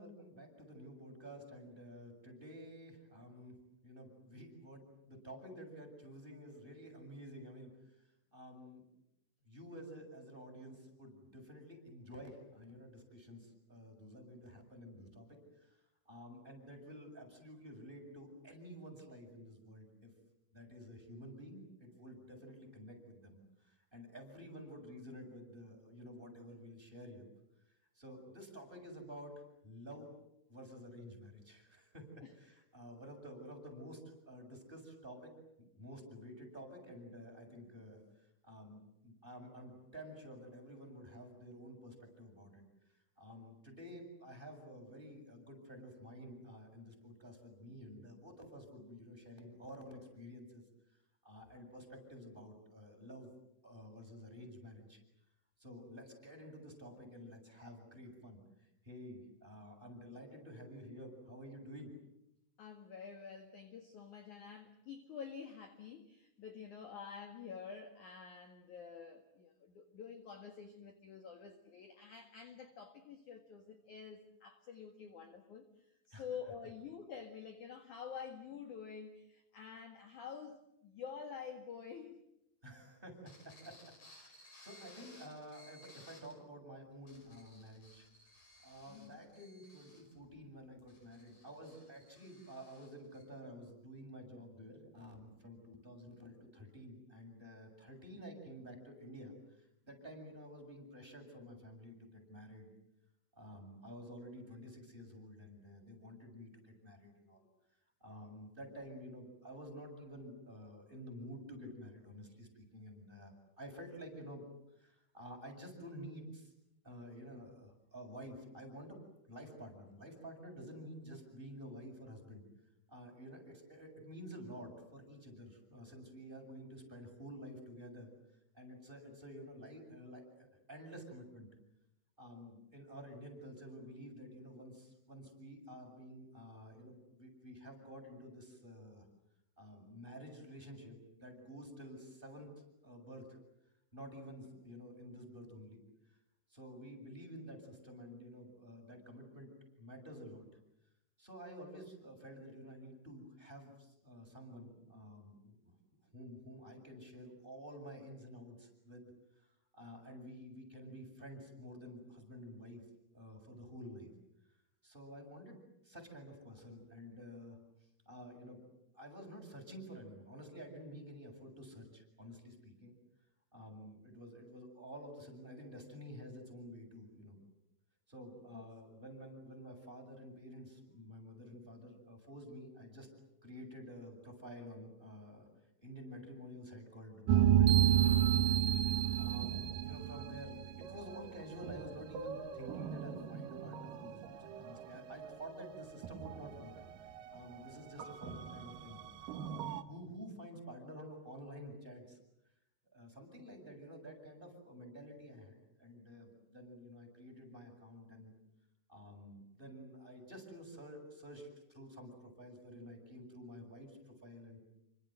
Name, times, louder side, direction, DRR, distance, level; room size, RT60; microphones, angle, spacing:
voice 1, 0.0-3.6 3.8-7.7 8.3-8.8 9.4-15.8 16.1-20.1 20.5-27.3 28.0-29.3 29.6-30.1 30.5-32.1 32.3-34.0 34.3-35.3 35.6-42.6 43.2-50.6 51.2-53.3 53.6-55.0 55.6-58.4 58.8-61.9 76.1-76.3 82.6-83.8 84.2-88.1 88.6-102.7 103.3-107.5 108.0-114.5 114.8-116.5 116.8-119.0 119.3-122.4 122.9-128.1 128.5-131.5 132.2-139.1 139.6-143.4 143.9-145.8 146.5-149.5 149.8-150.5 151.2-155.7 156.1-159.5 159.7-162.9 163.1-164.1 164.8-167.6 168.1-168.6 168.9-172.9 173.5-177.4 178.1-183.1 183.4-185.5 185.8-188.9 189.2-196.7 197.0-199.0 199.5-202.2 202.9-208.3 208.9-214.6, equal, 10° right, 2 dB, 7.1 m, -51 dB
voice 2, 62.6-75.6 76.1-82.2 88.9-89.2 178.5-178.7, left 6 dB, 55° left, 6 dB, 2.6 m, -49 dB
sound 1, 83.3-86.4 86.9-93.2, left 1 dB, 35° left, 6.7 m, -61 dB
sound 2, 187.3-191.3 191.6-194.8 195.2-195.4 195.8-196.8 197.2-197.3 198.0-199.8, right 10 dB, 65° right, 2.3 m, -32 dB
29.0 x 25.5 x 7.9 m, 0.83 s
omnidirectional pair, 5.5 m